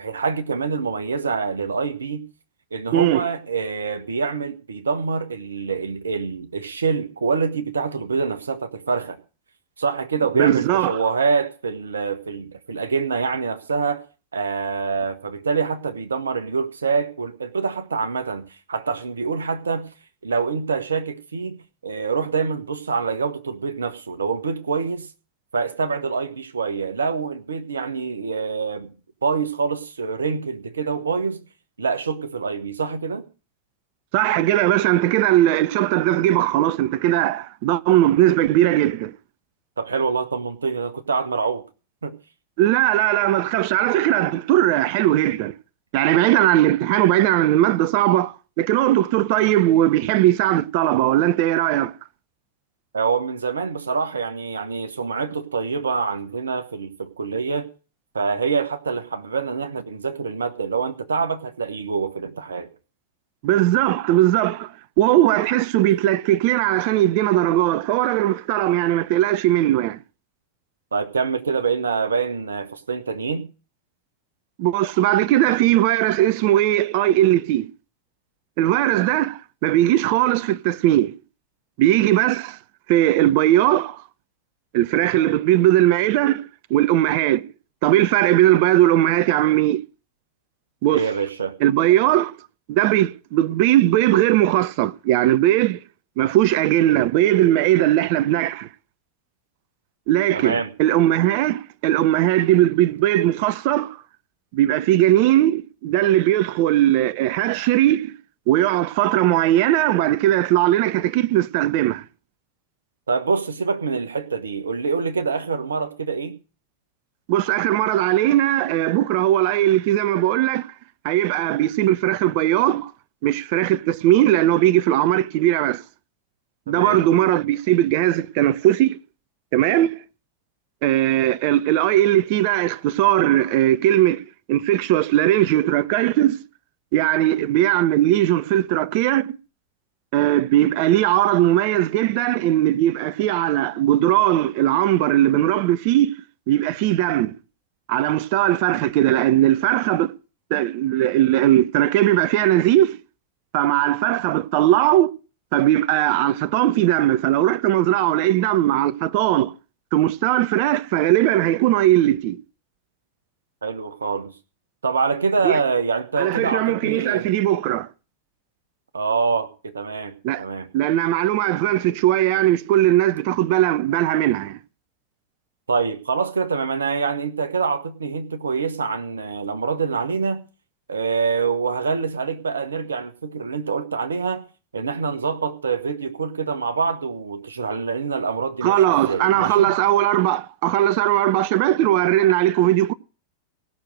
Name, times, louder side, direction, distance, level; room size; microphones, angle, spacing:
voice 1, 0.0-2.2 2.7-9.2 9.8-14.0 14.3-19.9 20.2-21.6 21.8-25.0 25.5-28.9 29.2-31.4 31.8-33.2 39.8-41.6 42.0-42.1 52.9-57.7 58.1-62.7 70.9-73.4 90.9-91.5 100.3-100.7 113.1-116.4 126.7-127.0 163.6-164.3 164.8-167.3 168.9-170.7 175.7-180.4 180.9-184.4 184.7-189.7, right 5 dB, 70° right, 1.5 m, -25 dB
voice 2, 2.9-3.2 10.3-10.9 34.1-39.1 42.6-45.5 45.9-51.9 63.4-64.7 65.0-70.0 74.6-77.7 78.6-81.2 81.8-82.6 82.9-84.0 84.7-87.4 87.8-89.8 90.8-91.0 91.6-92.3 92.7-95.8 96.2-98.7 100.1-104.0 104.5-108.1 108.5-112.0 117.3-120.7 121.0-122.9 123.2-125.8 126.7-129.0 129.5-130.0 130.8-134.2 134.5-136.4 136.9-139.4 140.1-146.1 146.5-147.3 147.9-150.1 150.5-153.0 153.5-155.1 155.5-159.5 159.9-162.4 165.4-165.6 166.2-167.9 170.2-170.4 170.7-174.6 188.6-192.9, right 14 dB, 45° right, 0.8 m, -19 dB
17.0 x 6.6 x 7.7 m
figure-of-eight pair, 90°, 0 cm